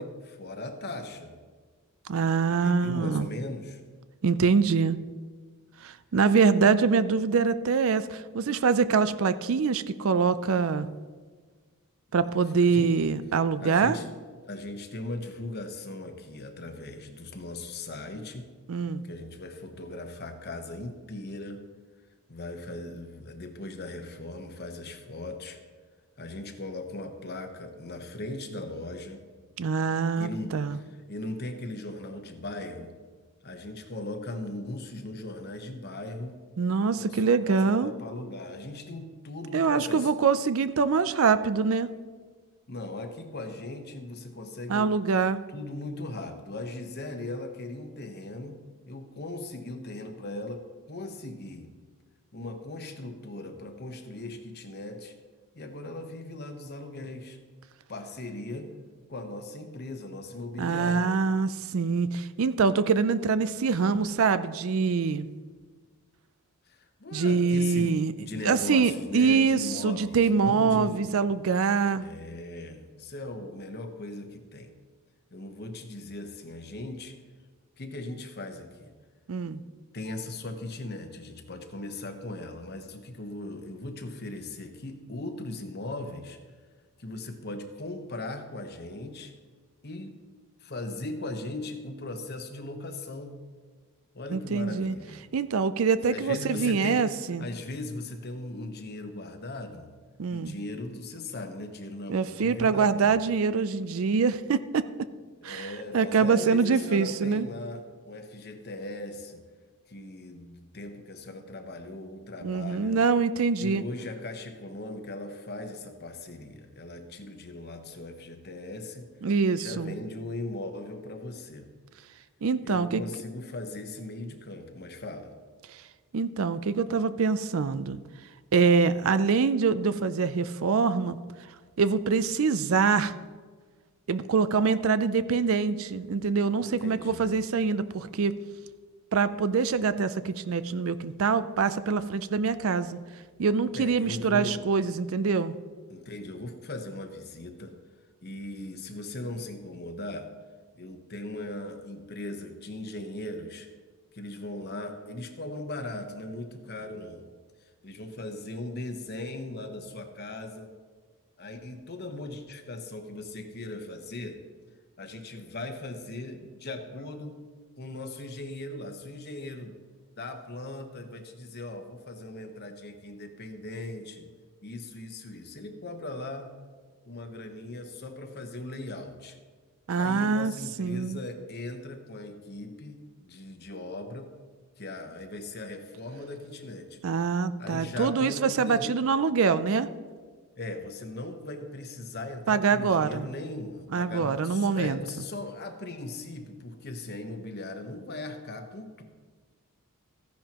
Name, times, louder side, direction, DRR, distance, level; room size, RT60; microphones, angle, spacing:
voice 1, 0.0-1.3 2.5-3.8 12.6-12.9 13.6-14.1 14.4-18.5 18.7-21.6 22.3-25.6 26.2-29.2 30.2-32.9 33.4-36.4 37.0-40.1 42.7-44.9 45.5-48.6 48.9-51.7 52.3-55.1 55.5-57.4 57.9-58.7 59.1-61.1 66.7-71.1 71.9-74.7 75.3-77.1 77.8-78.9 79.9-86.4 87.0-89.3 89.8-90.2 90.6-93.4 94.1-95.3 96.1-97.0 97.4-99.9 100.3-103.2 105.4-109.4 109.9-113.0 113.6-119.1 119.5-121.7 122.6-125.3 136.6-137.3 143.7-144.6 145.9-147.7 148.2-150.3 150.7-153.7 154.1-157.3 157.8-160.7 161.4-164.4 165.0-167.4 167.8-169.8 170.2-174.3 174.6-176.5 177.1-179.4 179.9-184.3 184.8-187.0 187.6-188.9 190.6-199.0, left 2 dB, 45° left, 6 dB, 1.0 m, -38 dB
voice 2, 2.1-3.3 4.2-5.0 5.8-10.9 12.1-14.0 18.7-19.0 29.6-30.8 36.6-37.9 39.5-41.9 44.7-45.4 60.6-65.3 67.1-68.1 68.4-72.0 79.3-79.6 94.3-94.9 95.3-97.5 100.2-100.5 102.1-105.1 105.4-107.5 112.4-113.8 119.2-119.9 122.4-123.0 126.1-128.0 128.5-131.2 131.8-133.1 134.1-138.4 139.1-143.0 143.4-145.5 179.9-180.5 180.8-181.2 187.0-189.9 192.5-193.3 193.9-195.0, right 5 dB, 65° right, 14 dB, 0.4 m, -24 dB
14.5 x 10.5 x 3.0 m, 1.5 s
head